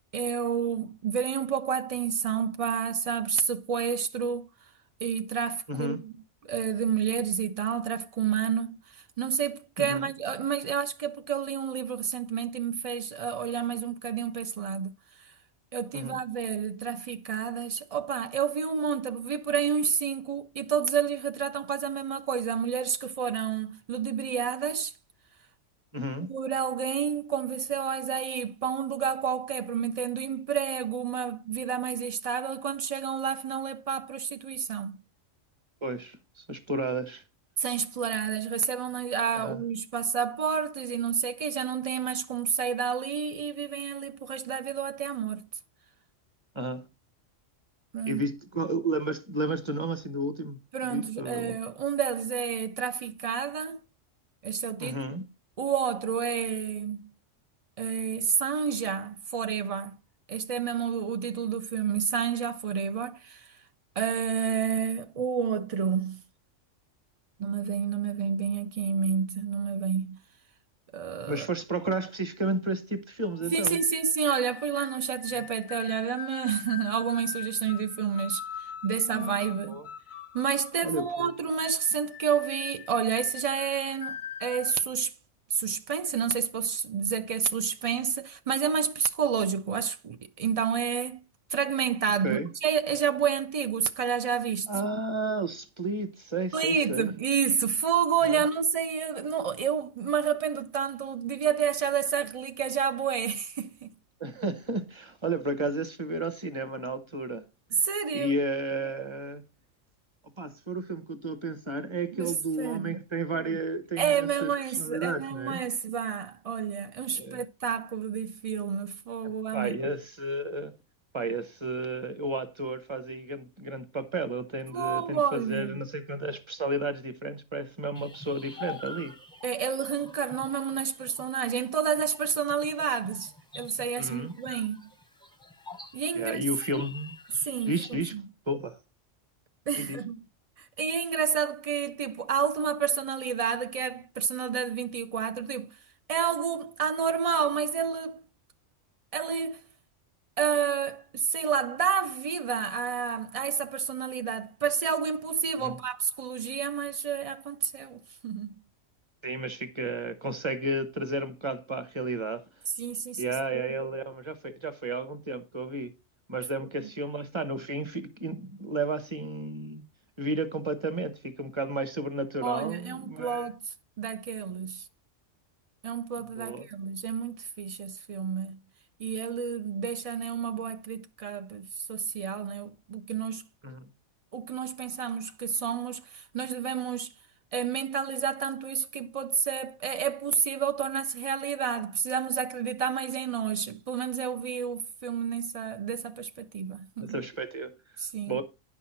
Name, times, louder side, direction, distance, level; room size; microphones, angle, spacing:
voice 1, 0.1-4.5 5.0-6.1 6.4-14.9 15.2-15.3 15.7-24.9 26.3-35.0 37.6-45.4 47.9-48.2 50.7-53.8 54.4-55.2 55.6-57.1 57.8-60.0 60.3-63.6 64.0-66.2 67.4-70.2 70.9-71.5 73.5-79.8 80.3-85.1 85.5-91.2 91.5-94.7 96.5-103.9 107.8-108.3 112.1-113.0 114.0-119.8 124.7-125.8 129.4-134.9 135.9-136.5 137.3-138.2 139.7-140.2 140.6-145.8 146.1-148.2 149.1-149.6 150.4-158.6 162.8-163.3 172.4-174.9 175.8-178.6 179.0-183.4 184.3-187.1 187.5-197.2 198.0-198.4, right 7 dB, 65° right, 0.3 m, -30 dB
voice 2, 5.7-6.0 9.8-10.1 15.9-16.2 25.9-26.3 35.8-37.2 39.3-39.6 46.5-46.9 48.1-51.6 54.8-55.2 71.3-73.8 79.0-79.9 80.8-81.3 92.2-92.5 94.7-97.1 98.2-98.4 104.2-107.4 108.1-109.4 110.4-115.6 117.2-117.4 119.2-120.7 121.1-129.1 134.0-134.3 136.1-137.2 137.7-138.1 138.5-138.8 139.8-140.0 155.6-155.8 159.2-162.4 163.2-165.9 166.3-169.8 170.2-173.5 176.3-176.7 183.6-183.9 197.0-197.7 198.3-198.4, right 2 dB, 25° right, 1.0 m, -32 dB
sound 1, 73.2-84.8, left 9 dB, 55° left, 0.6 m, -43 dB
sound 2, 127.9-137.9, left 2 dB, 5° left, 0.6 m, -46 dB
10.0 x 6.2 x 4.3 m
omnidirectional pair, 1.3 m